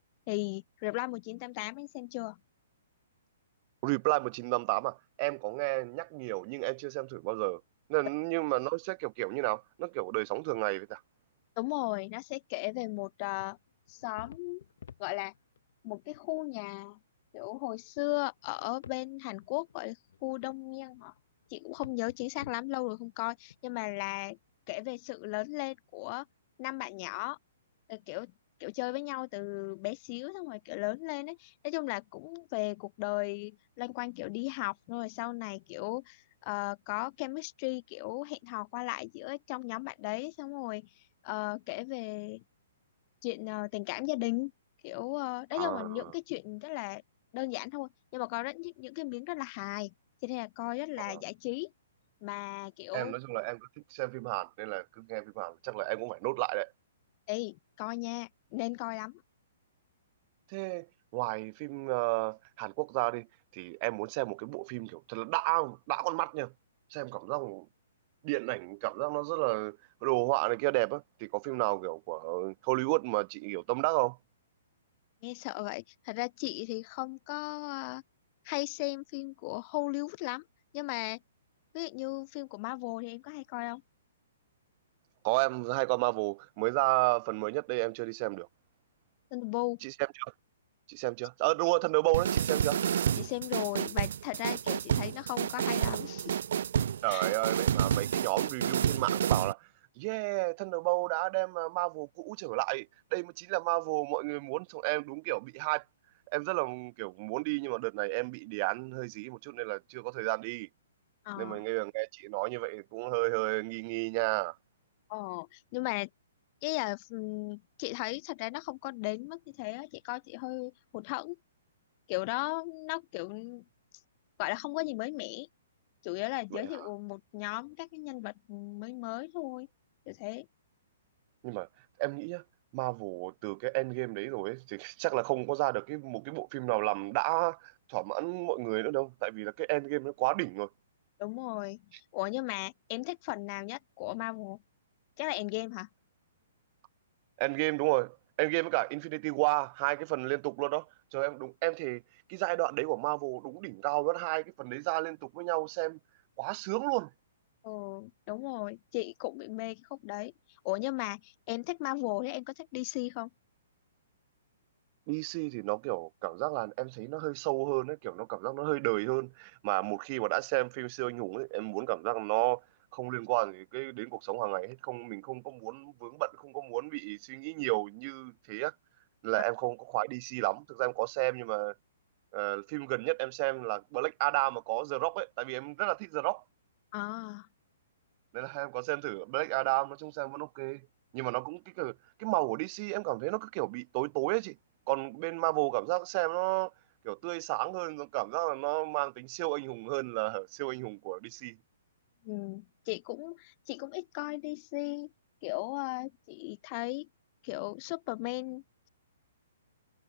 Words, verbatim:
Thì Reply một chín tám tám anh xem chưa? Reply một chín tám tám à? Em có nghe nhắc nhiều nhưng em chưa xem thử bao giờ. Nên, nhưng mà nó sẽ kiểu kiểu như nào? Nó kiểu đời sống thường ngày vậy ta? Đúng rồi, nó sẽ kể về một ờ, xóm, gọi là một cái khu nhà kiểu hồi xưa ở bên Hàn Quốc, gọi là khu Đông Miên hả? Chị cũng không nhớ chính xác lắm, lâu rồi không coi, nhưng mà là kể về sự lớn lên của năm bạn nhỏ. Ờ, kiểu kiểu chơi với nhau từ bé xíu xong rồi kiểu lớn lên ấy. Nói chung là cũng về cuộc đời loanh quanh kiểu đi học, rồi sau này kiểu ờ, có chemistry, kiểu hẹn hò qua lại giữa trong nhóm bạn đấy, xong rồi ờ, kể về chuyện ờ, tình cảm gia đình, kiểu uh, nói chung là những À, cái chuyện rất là đơn giản thôi, nhưng mà có rất những, những cái miếng rất là hài, cho nên là coi rất là à. giải trí mà Em kiểu. nói chung là em cứ thích xem phim Hàn nên là cứ nghe phim Hàn chắc là em cũng phải nốt lại đấy. Ê, coi nha, nên coi lắm. Thế ngoài phim ờ, Hàn Quốc ra đi thì em muốn xem một cái bộ phim kiểu thật là đã đã con mắt nha. Xem cảm giác điện ảnh cảm giác nó rất là đồ họa này kia đẹp á, thì có phim nào kiểu của Hollywood mà chị hiểu tâm đắc không? Nghe sợ vậy, thật ra chị thì không có ờ, hay xem phim của Hollywood lắm, nhưng mà ví dụ như phim của Marvel thì em có hay coi không? Có, em hay coi Marvel, mới ra phần mới nhất đây em chưa đi xem được. Thunderbolt. Chị xem chưa? Chị xem chưa? Ờ đúng rồi, Thunderbolt đấy, chị xem chưa? Chị xem rồi và thật ra kiểu chị thấy nó không có hay lắm. Trời ơi, vậy mà mấy cái nhóm review trên mạng cứ bảo là yeah, Thunderbolt đã đem uh, Marvel cũ trở lại. Đây mới chính là Marvel mọi người muốn. Xong em đúng kiểu bị hype. Em rất là kiểu muốn đi nhưng mà đợt này em bị đề án hơi dí một chút nên là chưa có thời gian đi. Ờ. Nên mà nghe, nghe chị nói như vậy cũng hơi hơi nghi nghi nha. Ồ, nhưng mà cái là ừm, chị thấy thật ra nó không có đến mức như thế á, chị coi chị hơi hụt hẫng, kiểu đó nó kiểu gọi là không có gì mới mẻ, chủ yếu là giới Vậy hả? thiệu một nhóm các cái nhân vật mới mới thôi, kiểu thế. Nhưng mà em nghĩ nhá, Marvel từ cái Endgame đấy rồi ấy, thì chắc là không có ra được cái một cái bộ phim nào làm đã thỏa mãn mọi người nữa đâu. Tại vì là cái Endgame nó quá đỉnh rồi. Đúng rồi. Ủa nhưng mà em thích phần nào nhất của Marvel? Chắc là Endgame hả? Endgame đúng rồi. Endgame với cả Infinity War, hai cái phần liên tục luôn đó. Trời em đúng em thì cái giai đoạn đấy của Marvel đúng đỉnh cao luôn, hai cái phần đấy ra liên tục với nhau xem quá sướng luôn. Ừ, đúng rồi, chị cũng bị mê cái khúc đấy. Ủa nhưng mà em thích Marvel thì em có thích đê xê không? đê xê thì nó kiểu cảm giác là em thấy nó hơi sâu hơn ấy, kiểu nó cảm giác nó hơi đời hơn. Mà một khi mà đã xem phim siêu anh hùng ấy, em muốn cảm giác nó không liên quan gì cái đến cuộc sống hàng ngày hết, không mình không có muốn vướng bận, không có muốn bị suy nghĩ nhiều như thế á. Nên là em không có khoái đê xê lắm. Thực ra em có xem nhưng mà ờ, phim gần nhất em xem là Black Adam mà có The Rock ấy, tại vì em rất là thích The Rock À, nên là em có xem thử Black Adam, nói chung xem vẫn ok. Nhưng mà nó cũng cái cái, cái màu của đê xê em cảm thấy nó cứ kiểu bị tối tối ấy chị. Còn bên Marvel cảm giác xem nó kiểu tươi sáng hơn, nó cảm giác là nó mang tính siêu anh hùng hơn là siêu anh hùng của đê xê. ừ. Chị cũng chị cũng ít coi đê xê, kiểu ờ, chị thấy kiểu Superman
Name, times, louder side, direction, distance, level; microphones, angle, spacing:
voice 1, 0.3-2.4 11.6-13.6 13.9-14.6 15.0-15.3 15.8-17.0 17.3-21.1 21.5-24.4 24.7-26.2 26.6-27.4 27.9-28.3 28.6-40.9 41.2-42.4 43.2-44.5 44.8-47.0 47.3-49.9 50.2-51.7 52.2-53.1 57.3-59.2 75.2-78.0 78.5-80.4 80.7-81.2 81.7-83.8 89.3-89.8 93.2-96.4 97.1-97.3 111.3-111.6 115.1-116.1 116.6-121.4 122.1-123.6 124.4-125.5 126.0-129.7 130.1-130.5 141.2-144.6 145.2-145.9 157.6-160.3 160.6-163.3 186.9-187.5 202.2-205.1 205.4-207.1 207.4-208.6, left 29 dB, 25° left, 0.6 m, -36 dB
voice 2, 3.8-7.6 7.9-11.0 45.5-46.1 51.1-51.2 52.9-56.7 60.5-60.9 61.1-63.3 63.5-66.5 66.9-67.7 68.2-69.8 70.0-74.2 85.2-88.5 89.8-90.3 90.9-92.8 97.0-99.7 100.0-102.9 103.1-105.8 106.3-110.7 111.4-114.6 131.4-131.7 132.0-132.4 132.7-140.7 147.4-150.9 151.1-152.0 152.3-156.0 156.4-157.1 165.1-172.6 172.9-178.7 179.2-181.7 182.3-186.4 188.3-190.8 191.1-191.9 192.2-194.5 194.9-196.7 197.0-201.5, right 29 dB, 25° right, 0.3 m, -32 dB
sound 1, 13.4-15.7 16.0-16.2 16.8-16.9 17.6-19.1 19.4-23.6, left 8 dB, 65° left, 2.5 m, -51 dB
sound 2, 92.1-99.5, right 9 dB, 55° right, 1.0 m, -29 dB
hypercardioid pair, 170°, 0 cm